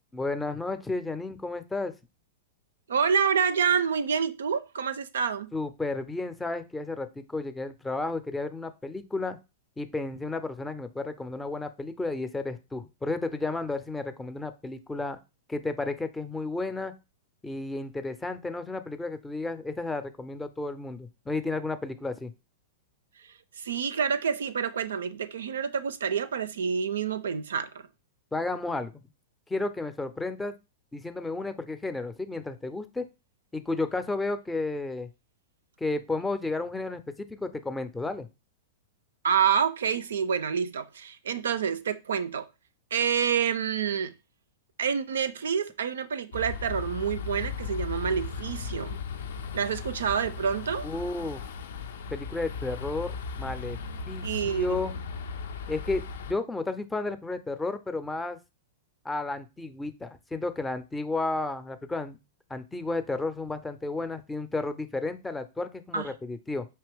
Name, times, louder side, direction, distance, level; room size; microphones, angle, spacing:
voice 1, 0.1-1.9 5.5-9.4 9.8-15.2 15.5-16.9 17.4-22.3 28.3-28.9 29.5-30.5 30.9-33.1 33.5-35.1 35.8-38.3 50.8-51.5 52.1-53.8 54.1-54.9 55.7-58.4 59.0-62.2 62.5-66.6, left 2 dB, 10° left, 0.5 m, -32 dB
voice 2, 2.9-5.5 23.6-27.9 39.2-42.5 42.9-44.1 44.8-49.0 49.5-50.9 54.2-54.9 65.9-66.1, right 7 dB, 70° right, 0.4 m, -28 dB
sound 1, 46.3-56.3, left 5 dB, 65° left, 0.5 m, -37 dB
5.3 x 2.8 x 3.4 m
figure-of-eight pair, 100°, 0 cm